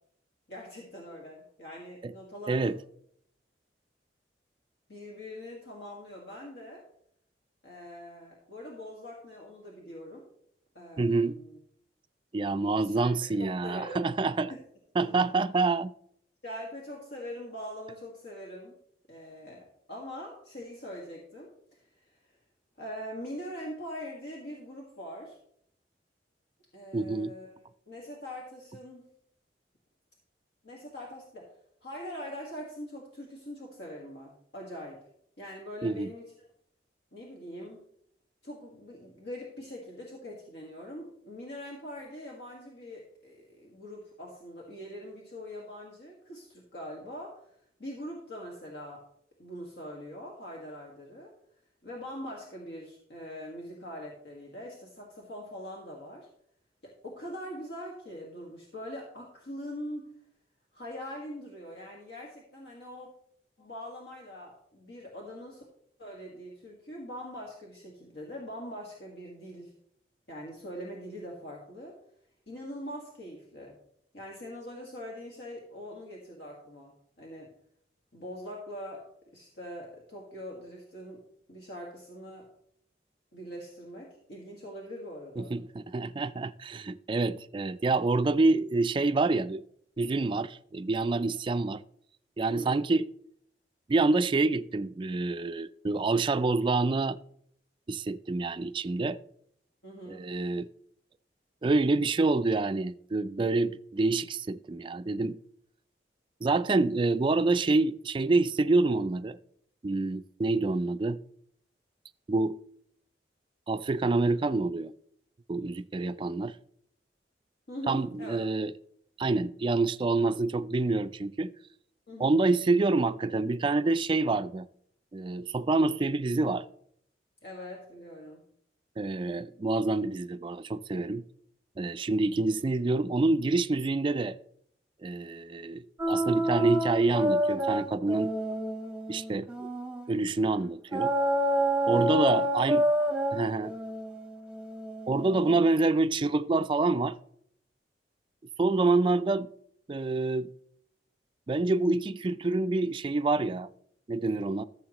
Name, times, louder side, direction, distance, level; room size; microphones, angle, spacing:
voice 1, 0.5-2.7 4.9-6.8 7.6-10.2 10.8-11.6 12.8-14.0 14.5-14.6 15.0-15.3 16.4-18.8 19.1-22.3 22.8-25.4 26.7-27.5 27.9-29.1 30.6-31.6 31.8-35.0 35.4-36.5 37.1-37.8 38.4-49.0 49.4-51.3 51.8-56.3 56.8-60.0 60.7-63.1 63.6-65.6 66.0-69.7 70.3-72.0 72.5-73.8 74.1-77.5 78.1-81.2 81.5-82.5 83.3-85.6 92.5-92.9 99.8-100.3 117.7-118.4 122.1-122.4 127.4-128.4 141.9-142.4 148.6-149.1, equal, 75° left, 1.7 m, -43 dB
voice 2, 2.5-2.8 11.0-11.4 12.3-14.5 15.0-15.9 26.9-27.3 35.8-36.1 85.4-89.6 90.0-91.8 92.4-93.1 93.9-97.2 97.9-99.2 100.1-100.7 101.6-105.4 106.4-109.4 109.8-111.2 112.3-112.6 113.7-114.9 115.5-116.5 117.9-118.7 119.2-121.5 122.2-124.7 125.1-126.6 129.0-131.2 131.8-134.4 135.0-138.3 139.1-139.7 140.1-141.1 141.9-142.9 143.3-143.7 145.1-147.2 148.6-149.5 149.9-150.5 151.5-153.7 154.1-154.6, right 3 dB, 30° right, 0.3 m, -27 dB
sound 1, 136.0-140.2 140.9-145.7, right 1 dB, 5° right, 0.8 m, -29 dB
14.0 x 7.1 x 3.0 m
head